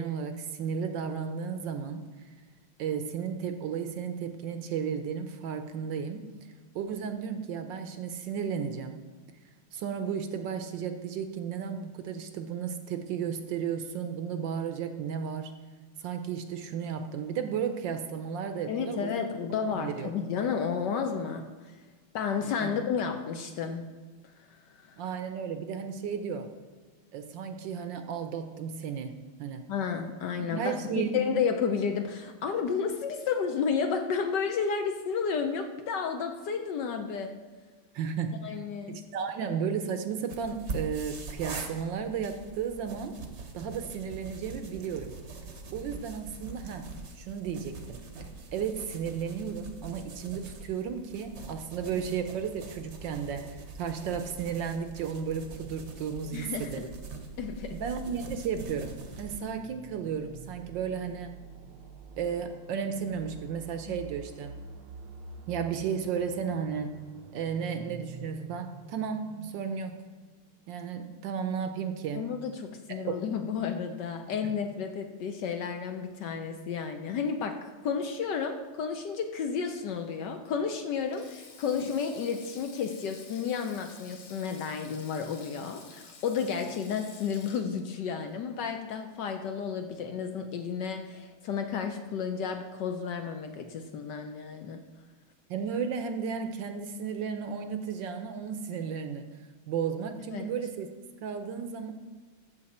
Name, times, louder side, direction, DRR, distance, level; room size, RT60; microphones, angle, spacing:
voice 1, 0.0-2.1 2.8-6.3 6.7-9.0 9.7-15.5 16.0-19.3 19.7-20.1 22.6-22.7 25.0-26.5 27.1-29.7 30.5-31.2 37.9-38.6 38.9-43.2 43.5-45.1 45.7-46.9 47.1-48.0 48.5-56.9 57.7-61.4 62.2-64.6 65.5-67.0 67.3-70.1 70.7-72.3 72.9-73.2 95.5-99.3 99.7-100.9 101.2-101.9, right 7 dB, 70° right, 8 dB, 1.3 m, -34 dB
voice 2, 18.7-21.7 22.1-23.9 24.4-24.5 24.8-25.0 29.7-37.3 38.4-39.0 56.3-56.8 57.4-57.8 63.9-64.0 72.1-94.8 100.3-100.5, left 6 dB, 70° left, 6 dB, 1.1 m, -32 dB
sound 1, 40.3-59.4, right 3 dB, 45° right, 1.0 m, -43 dB
sound 2, 56.8-70.6, right 5 dB, 90° right, 1.6 m, -47 dB
Sink (filling or washing), 81.0-89.5 89.7-90.0 91.1-91.4, left 4 dB, 90° left, 2.3 m, -52 dB
13.5 x 7.4 x 4.2 m, 1.3 s
omnidirectional pair, 2.3 m